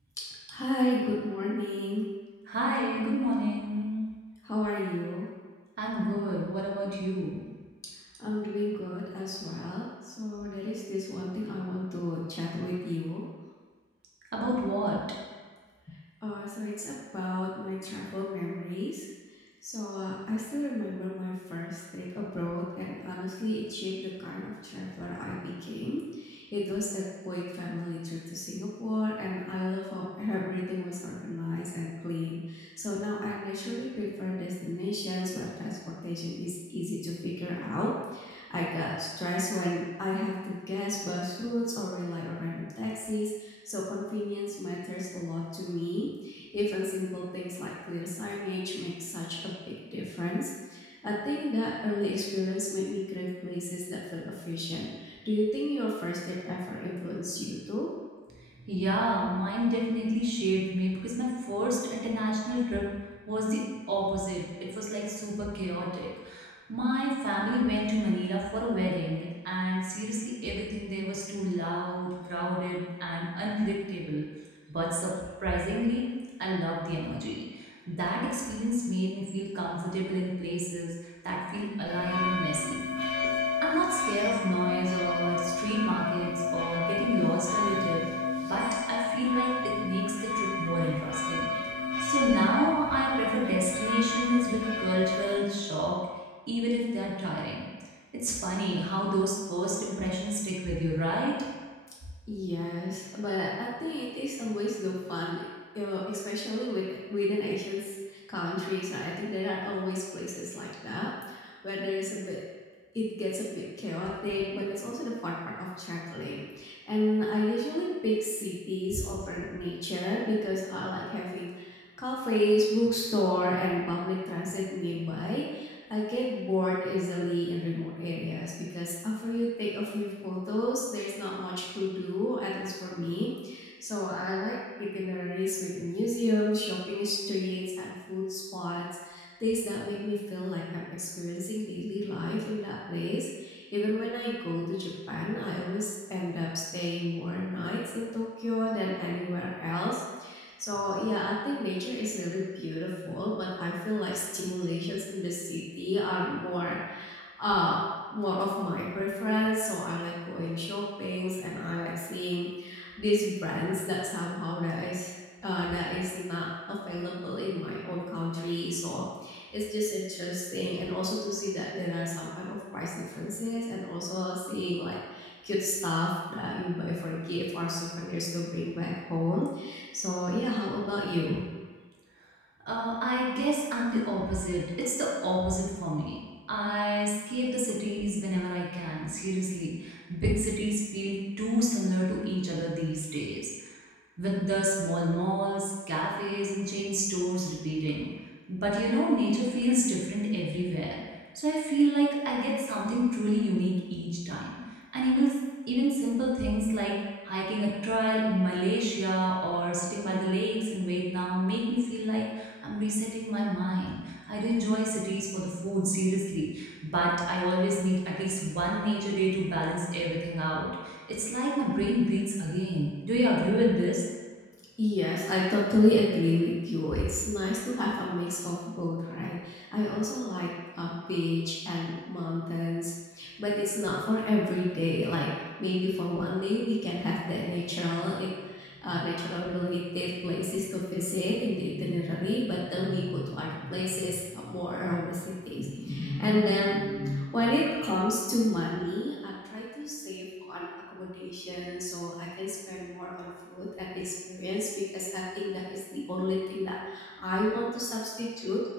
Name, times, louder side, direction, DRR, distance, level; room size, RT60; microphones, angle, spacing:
voice 1, 0.5-2.1 4.4-5.3 8.2-13.3 15.9-16.0 16.2-19.1 19.6-49.5 49.8-57.9 91.0-91.1 91.4-91.9 102.3-105.5 105.7-112.4 112.9-157.8 158.1-165.1 165.4-181.4 224.8-230.5 230.8-258.6, left 1 dB, 15° left, -5 dB, 0.3 m, -32 dB
voice 2, 2.5-4.0 5.8-7.4 14.3-15.0 58.7-62.9 63.3-63.6 63.9-64.4 64.7-74.2 74.7-75.1 75.4-76.1 76.4-77.5 77.9-80.9 81.2-82.8 83.6-88.0 88.5-89.5 89.8-91.5 92.0-96.0 96.5-97.7 98.2-101.4 157.7-157.8 182.7-186.1 186.5-193.4 194.2-198.1 198.5-201.0 201.3-204.4 204.9-205.3 205.7-207.0 207.2-224.0 239.1-239.2, equal, 55° right, -3 dB, 0.5 m, -29 dB
sound 1, 81.8-95.4, left 4 dB, 85° left, 0.6 m, -31 dB
2.8 x 2.0 x 2.4 m, 1.5 s
head